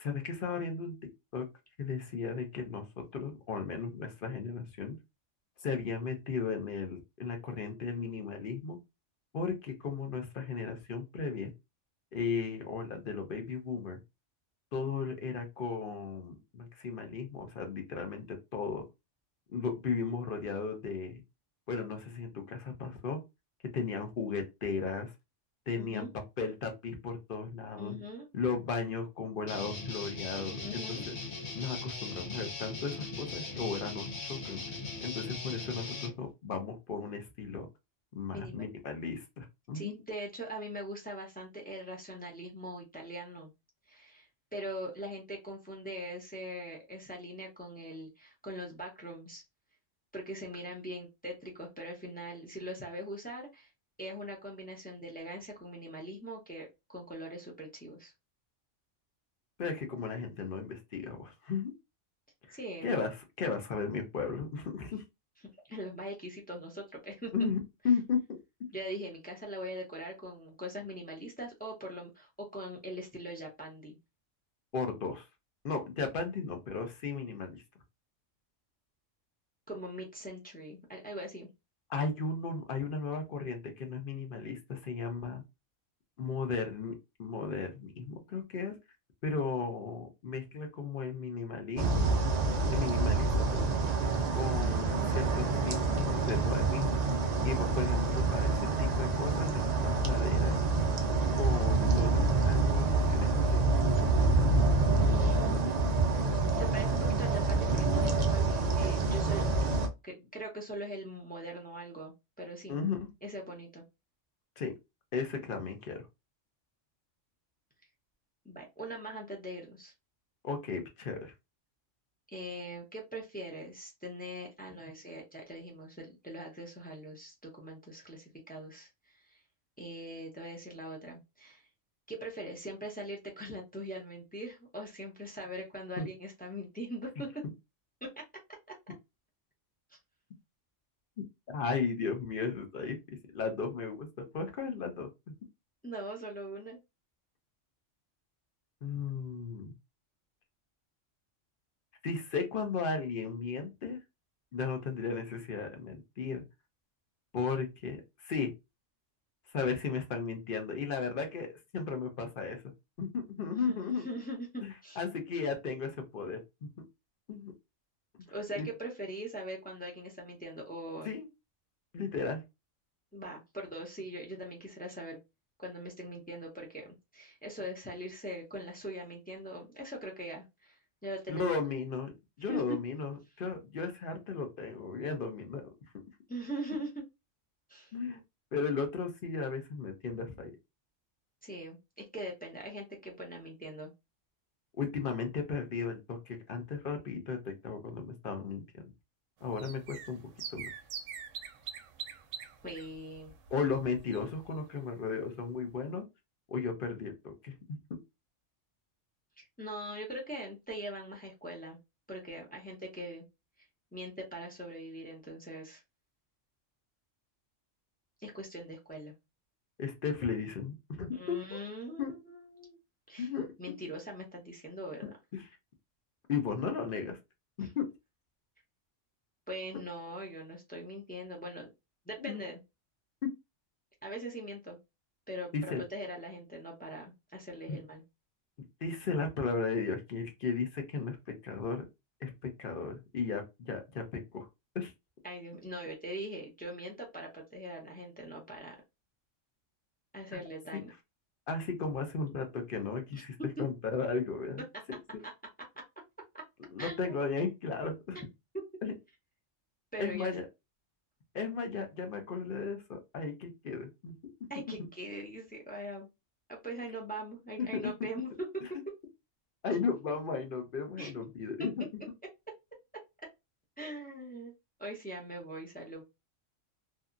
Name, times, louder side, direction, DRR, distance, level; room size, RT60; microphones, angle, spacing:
voice 1, 0.0-0.9 1.3-1.5 1.8-5.0 5.6-8.8 9.3-11.5 12.1-14.0 14.7-18.8 19.5-21.2 21.7-23.2 23.7-25.1 25.7-26.1 26.4-28.0 28.3-31.0 31.5-34.6 35.0-37.7 38.1-39.9 59.6-61.7 62.5-65.0 67.3-67.6 67.8-68.2 68.6-68.7 74.7-75.3 75.6-77.6 81.9-85.4 86.2-88.7 89.2-92.1 92.7-93.8 94.3-97.0 97.4-100.6 101.3-103.6 112.7-113.1 114.6-114.7 115.1-116.0 120.4-121.3 136.0-136.1 137.4-137.5 141.5-145.4 148.8-149.7 152.0-154.0 154.5-156.4 157.3-158.5 159.5-161.5 161.7-162.6 163.0-164.1 164.6-166.7 167.3-167.5 168.6-168.7 171.0-171.2 171.9-172.4 181.3-185.7 187.9-188.2 188.5-190.5 194.8-198.6 199.4-200.2 200.5-200.7 203.5-206.1 206.5-208.0 219.8-221.6 222.0-222.1 223.2-223.8 225.3-225.5 226.3-227.2 227.6-227.9 232.2-232.4 235.5-235.8 237.7-237.8 238.8-241.2 241.4-241.8 242.2-244.5 244.7-244.9 250.3-250.4 250.7-250.8 251.5-254.6 256.7-258.2 258.8-258.9 260.0-260.5 261.3-264.1 264.7-264.8 267.6-267.9 269.6-272.0, left 5 dB, 50° left, 5 dB, 0.8 m, -35 dB
voice 2, 25.8-26.1 27.8-28.3 30.5-31.0 38.3-38.7 39.7-43.5 43.9-49.4 50.1-53.7 54.0-58.1 62.5-62.9 65.7-67.3 68.7-74.0 79.7-81.5 105.0-105.7 106.6-109.4 110.0-112.8 113.2-113.8 118.4-119.9 122.3-129.4 129.8-131.6 132.1-137.3 138.0-138.1 138.7-138.8 139.9-140.0 145.8-146.8 163.6-165.0 168.3-171.1 173.1-175.2 175.6-181.4 182.5-182.6 186.3-187.0 187.7-187.9 191.4-193.9 202.6-203.3 209.4-211.8 212.1-213.2 213.9-215.8 218.2-219.1 221.1-222.8 223.1-223.3 223.6-225.0 227.6-227.7 229.5-231.7 232.1-232.6 234.0-234.8 235.3-238.0 245.2-248.8 250.1-250.9 253.1-253.2 256.8-257.1 258.1-258.2 259.9-260.3 264.5-266.1 266.5-268.6 271.0-271.1 273.8-274.5 274.8-276.0, equal, 10° left, 0 dB, 0.5 m, -42 dB
Guitar, 29.5-36.2, left 3 dB, 75° left, 1.2 m, -40 dB
sound 1, 91.8-109.9, right 3 dB, 50° right, 0.5 m, -27 dB
sound 2, 199.4-204.6 204.8-204.9 205.2-205.3, right 7 dB, 85° right, 0.9 m, -44 dB
2.8 x 2.3 x 2.4 m, 0.22 s
omnidirectional pair, 1.3 m